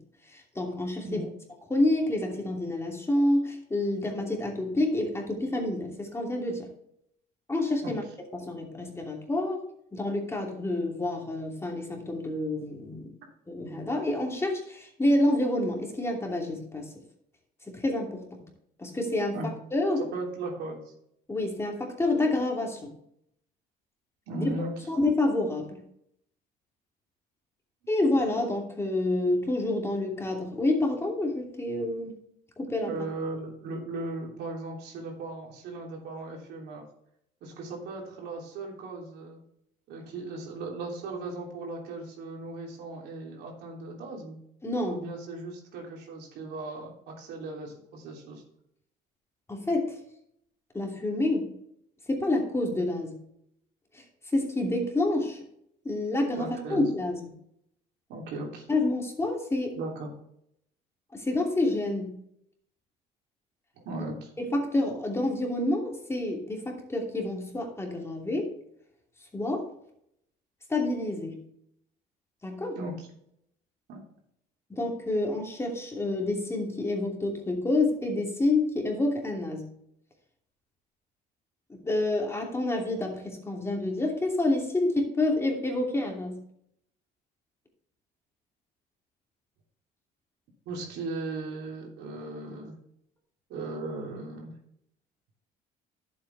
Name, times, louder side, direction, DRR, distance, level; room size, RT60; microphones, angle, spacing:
voice 1, 0.3-1.2 1.7-6.7 7.5-8.0 8.3-9.6 9.9-13.1 13.5-16.9 17.7-18.4 18.8-20.0 21.3-22.9 24.4-24.5 24.9-25.8 27.9-32.1 32.6-32.9 44.6-45.0 49.5-49.9 50.7-51.5 52.1-53.2 53.9-54.0 54.3-55.4 55.8-57.2 58.7-59.7 61.1-62.2 64.4-68.5 69.3-69.6 70.7-71.4 72.4-72.8 74.7-79.7 81.7-86.4, left 2 dB, 15° left, 0 dB, 2.8 m, -28 dB
voice 2, 20.1-20.9 24.3-24.8 32.8-36.9 37.4-39.4 39.9-44.4 44.9-48.4 56.4-56.9 58.1-58.7 59.8-60.1 63.8-64.3 72.7-73.1 73.9-74.0 90.6-92.8 93.5-94.5, right 2 dB, 80° right, 0 dB, 3.2 m, -37 dB
11.0 x 7.7 x 3.5 m, 0.73 s
cardioid pair, 110°, 17 cm